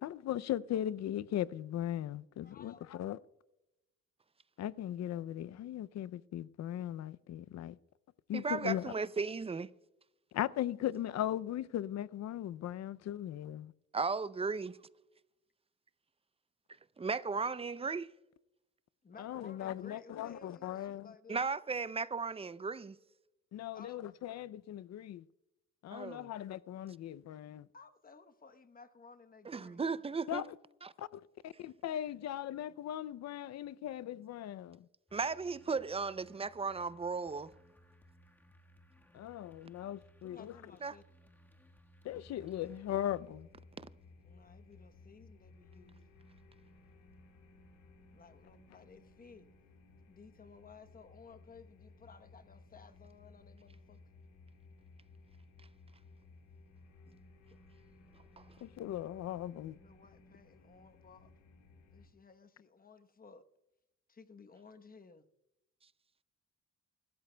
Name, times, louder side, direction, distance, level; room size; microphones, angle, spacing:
voice 1, 0.0-3.2 4.6-7.8 8.3-8.9 10.3-13.7 19.2-21.1 23.5-25.2 25.8-27.7 30.3-30.4 31.0-34.9 39.1-40.5 42.0-43.5 58.6-59.8, left 12 dB, 60° left, 0.5 m, -38 dB
voice 2, 2.4-2.9 14.2-14.4 19.0-21.5 23.7-24.2 27.7-29.8 40.2-41.0 44.2-46.0 48.1-49.5 50.1-54.0 59.7-61.3 61.9-63.4 64.1-65.2, left 4 dB, 30° left, 1.0 m, -57 dB
voice 3, 8.3-9.7 13.9-14.7 17.0-18.1 21.3-23.0 25.9-26.3 29.5-30.4 30.8-30.9 35.1-37.5 40.8-41.0 43.8-43.9 58.4-58.5, right 4 dB, 20° right, 0.5 m, -36 dB
sound 1, 35.1-43.2, equal, 5° left, 1.5 m, -63 dB
sound 2, 42.1-62.1, left 3 dB, 90° left, 2.9 m, -59 dB
24.0 x 13.0 x 2.2 m
cardioid pair, 90°, 30 cm